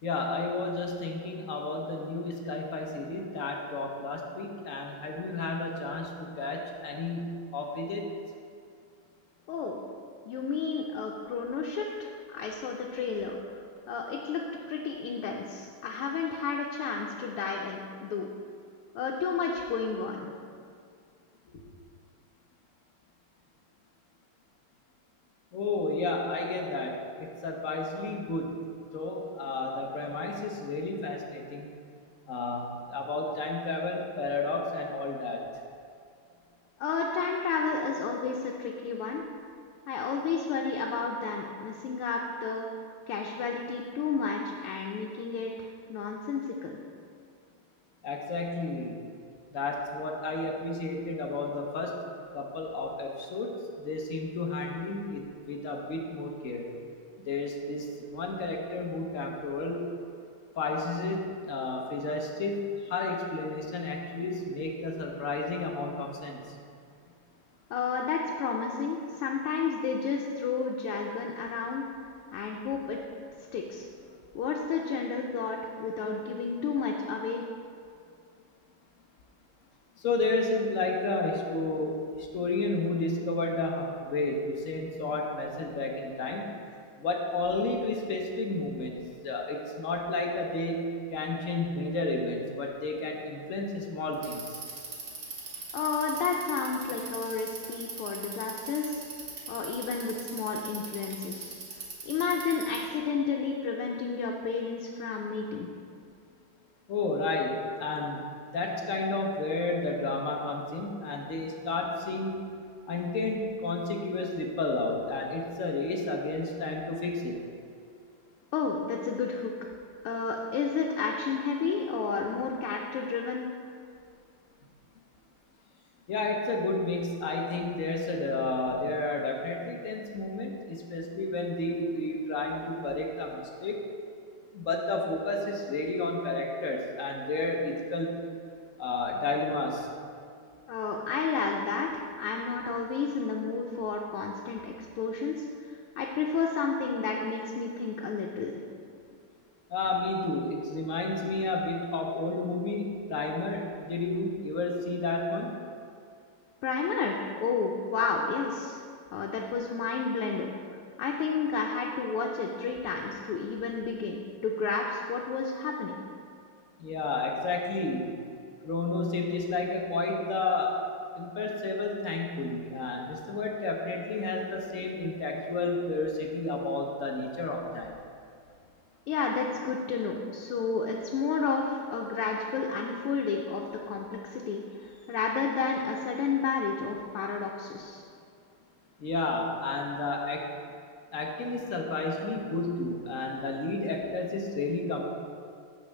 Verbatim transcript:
Yeah, I was just thinking about the new Sci-Fi series that dropped last week, and have you had a chance to catch any of it? Oh, you mean a chrono shift? I saw the trailer. Uh, it looked pretty intense. I haven't had a chance to dive in, though. Uh, too much going on. Oh, yeah, I get that. It's surprisingly good, though uh, the premise is really fascinating uh, about time travel, paradox, and all that. Uh, time travel is always a tricky one. I always worry about them messing up the casualty too much and making it nonsensical. Exactly. That's what I appreciated about the first couple of episodes. They seem to handle it with a bit more care. There's this one character who temporal physicist, uh, physicist, her explanation actually make a surprising amount of sense. Uh, that's promising. Sometimes they just throw jargon around and hope it sticks. What's the general plot without giving too much away? So there's like a histo- historian who discovered a way to send short message back in time, but only to specific moments. Uh, it's not like uh, they can change major events, but they can influence small things. Uh, that sounds like a recipe for disasters, or even with small influences. Imagine accidentally preventing your parents from meeting. Oh, right, and that's kind of where the drama comes in, and they start seeing untamed consequences ripple out, and it's a race against time to fix it. Oh, that's a good hook. Uh, is it action heavy or more character driven? Yeah, it's a good mix. I think there's a, uh, there are definitely tense moments, especially when they we trying to correct a mistake. But the focus is really on characters and their ethical uh, dilemmas. Oh, I like that. I'm not always in the mood for constant explosions. I prefer something that makes me think a little. Ah, me too. It reminds me a bit of old movie Primer. Did you ever see that one? Primer? Oh, wow, yes. Uh, that was mind blending. I think I had to watch it three times to even begin to grasp what was happening. Yeah, exactly. Chrono shift is like a quite the imperceptible thankful. And this word definitely has the same intellectual curiosity about the nature of time. Yeah, that's good to know. So it's more of a gradual unfolding of the complexity rather than a sudden barrage of paradoxes. Yeah, and the act- acting is surprisingly good too, and the lead actress is really com-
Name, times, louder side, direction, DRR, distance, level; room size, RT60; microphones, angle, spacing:
voice 1, 0.0-8.1 25.5-28.5 28.9-31.7 32.3-35.4 48.0-49.0 49.5-52.0 52.3-53.5 53.8-56.7 57.2-59.8 60.6-61.2 61.5-66.4 80.0-86.5 87.0-89.0 89.2-90.8 91.1-94.4 106.9-108.2 108.5-112.3 112.9-117.4 126.1-133.8 134.5-138.1 138.8-139.9 149.7-155.5 166.8-168.1 168.6-170.8 171.2-177.9 189.0-190.5 191.1-195.0, left 3 dB, 55° left, 1 dB, 0.9 m, -31 dB
voice 2, 9.5-9.8 10.3-13.6 13.9-14.4 14.7-18.3 18.9-20.3 36.8-39.2 39.9-42.6 43.1-46.8 67.7-71.8 72.3-73.0 73.5-73.9 74.3-77.4 95.7-99.0 99.5-101.5 102.0-105.7 118.5-119.5 120.0-123.4 140.7-148.6 156.6-158.8 159.1-166.0 179.1-188.0, left 5 dB, 85° left, 0 dB, 1.6 m, -31 dB
Bicycle, 94.1-102.9, right 4 dB, 50° right, 1.9 m, -40 dB
8.9 x 4.3 x 6.3 m, 2.3 s
omnidirectional pair, 2.4 m